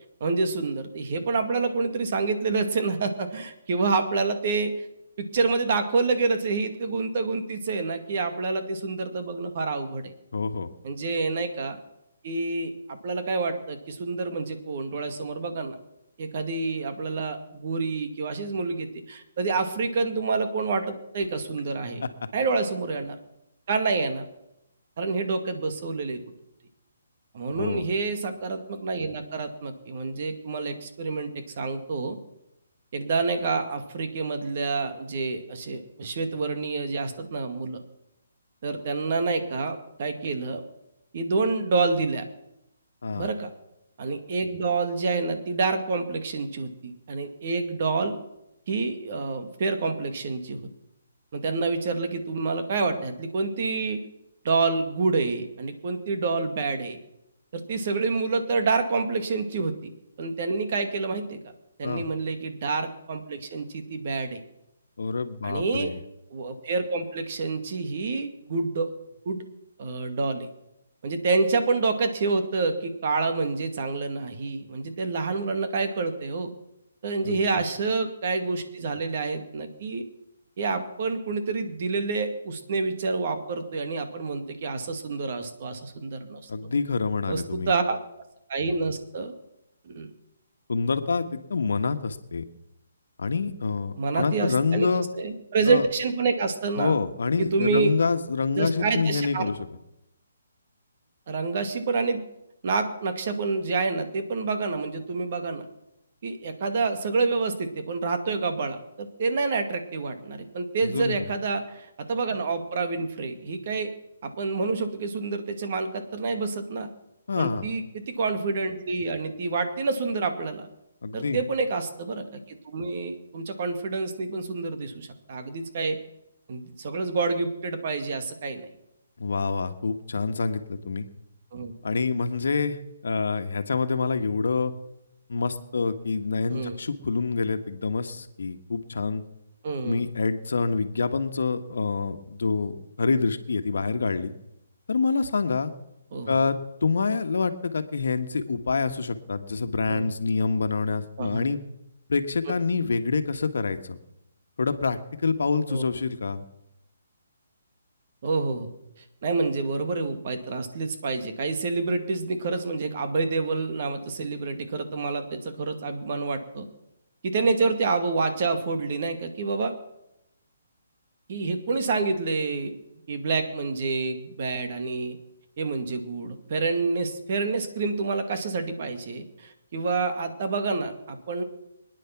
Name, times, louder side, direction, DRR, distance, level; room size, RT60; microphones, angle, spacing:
voice 1, 0.2-4.7 5.2-10.1 10.8-11.8 12.2-15.8 16.2-22.0 22.3-23.2 23.7-24.2 25.0-26.2 27.3-32.2 32.9-37.8 38.6-40.6 41.1-42.2 43.2-43.5 44.0-48.2 48.7-50.7 51.3-54.0 54.4-57.0 57.5-59.9 60.2-61.4 61.8-64.4 65.4-65.9 66.3-68.9 69.3-69.4 69.8-70.5 71.0-76.5 77.0-80.0 80.6-86.5 87.3-88.0 88.5-89.4 89.9-90.1 94.0-96.9 97.4-97.9 98.6-99.5 101.3-102.2 102.6-105.6 106.2-113.9 114.2-116.9 117.4-120.7 121.1-126.0 126.5-128.7 131.5-131.7 136.5-136.8 139.6-140.1 146.1-146.3 149.9-150.1 151.2-151.5 155.7-155.8 158.2-158.7 159.2-166.7 167.2-169.7 171.3-172.8 173.1-175.2 175.6-181.4, right 4 dB, 45° right, 7 dB, 2.2 m, -28 dB
voice 2, 10.3-10.7 22.0-22.1 27.5-27.9 43.0-43.3 61.8-62.0 65.0-66.0 77.2-77.4 86.5-87.7 90.7-92.4 93.2-95.1 95.6-95.9 96.8-99.5 110.8-111.3 117.3-117.7 121.0-121.4 129.2-131.1 131.8-134.7 135.3-139.2 139.8-144.3 144.9-145.7 146.3-151.6 152.1-154.0 154.6-156.4, left 4 dB, 75° left, 9 dB, 1.4 m, -26 dB
24.0 x 10.0 x 6.0 m, 0.85 s
hypercardioid pair, 160°, 0 cm